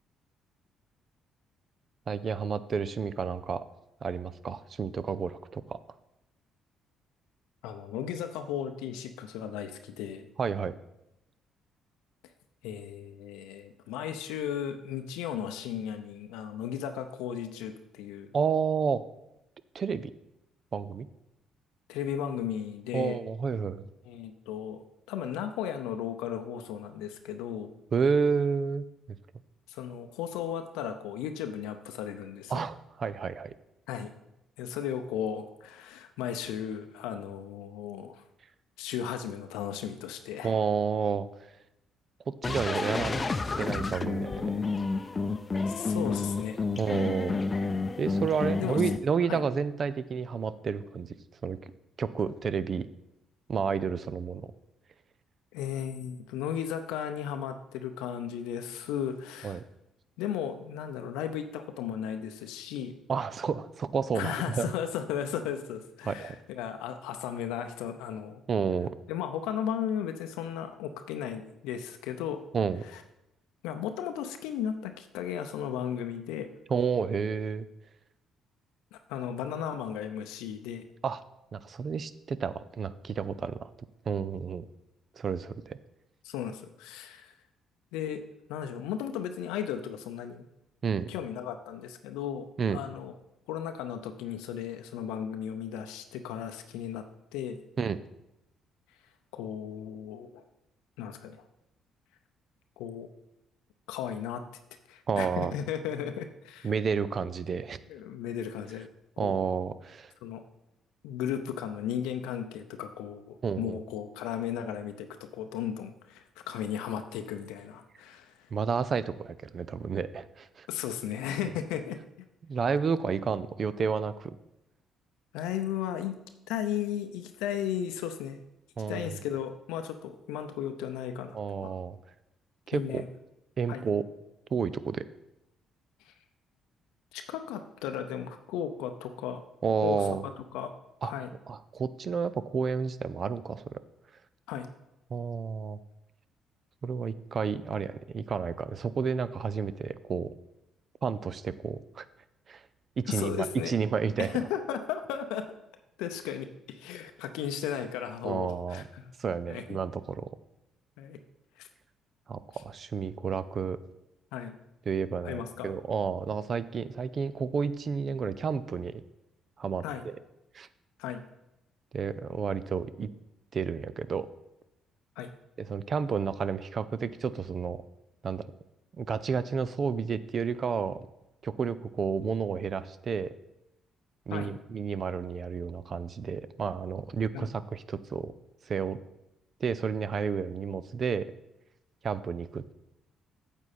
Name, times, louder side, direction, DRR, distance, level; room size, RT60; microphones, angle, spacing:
voice 1, 2.1-3.6 4.0-5.8 10.4-10.8 18.3-19.0 19.7-20.1 20.7-21.1 22.9-23.9 27.9-29.2 32.5-33.5 40.4-41.5 42.4-43.3 43.6-44.6 46.8-47.4 48.0-51.1 51.4-51.7 52.0-52.9 53.5-54.5 59.4-59.6 63.1-64.7 66.1-66.4 68.5-68.9 72.5-72.8 76.7-77.7 81.0-81.2 81.5-83.7 84.1-84.7 85.2-85.8 90.8-91.1 92.6-92.8 97.8-98.0 105.1-105.5 106.6-107.8 109.2-110.1 113.4-113.8 118.5-120.7 122.4-124.4 128.8-129.2 131.3-132.0 132.7-133.0 133.6-134.0 134.5-135.0 139.6-140.2 141.0-141.1 141.5-143.7 145.1-145.8 146.8-150.3 151.0-152.1 152.5-152.6 153.0-154.3 158.2-158.8 159.2-160.3 162.3-163.8 164.9-169.0 169.6-170.2 170.5-170.7 171.9-173.1 173.5-174.3 175.7-177.8 178.2-178.5 178.9-181.0 181.4-183.3 184.3-188.3 188.7-189.0 189.6-191.3 192.0-192.7, right 6 dB, 50° right, 15 dB, 0.6 m, -31 dB
voice 2, 7.6-10.3 12.6-18.3 21.9-23.2 24.0-24.8 25.1-27.7 29.7-32.5 33.9-34.1 34.6-38.2 38.8-40.5 45.7-46.6 48.6-48.8 49.3-49.4 55.5-59.6 60.2-62.9 64.1-68.4 69.1-72.4 72.9-73.0 73.6-76.5 78.9-80.8 86.2-87.3 87.9-88.2 88.5-90.5 91.1-93.1 93.5-97.0 97.3-97.6 99.3-100.4 101.0-101.4 102.8-103.1 103.9-104.4 104.9-106.7 107.9-108.9 109.2-109.4 110.2-110.4 111.0-118.5 120.7-122.0 125.3-126.2 126.5-128.4 128.9-131.7 132.7-133.1 133.7-133.8 136.1-136.2 137.1-139.4 139.8-140.7 141.0-141.3 144.5-144.7 153.1-153.7 154.2-155.5 156.0-159.0 159.5-159.6 161.0-161.2 161.6-161.7 164.3-164.6 165.2-165.7 169.8-170.0 171.0-171.2 175.2-175.3 184.3-184.5 187.3-187.5, left 9 dB, 80° left, 7 dB, 0.6 m, -35 dB
sound 1, 42.4-49.0, left 4 dB, 35° left, 0.6 m, -30 dB
8.9 x 7.2 x 4.2 m, 0.88 s
hypercardioid pair, 55°, 0 cm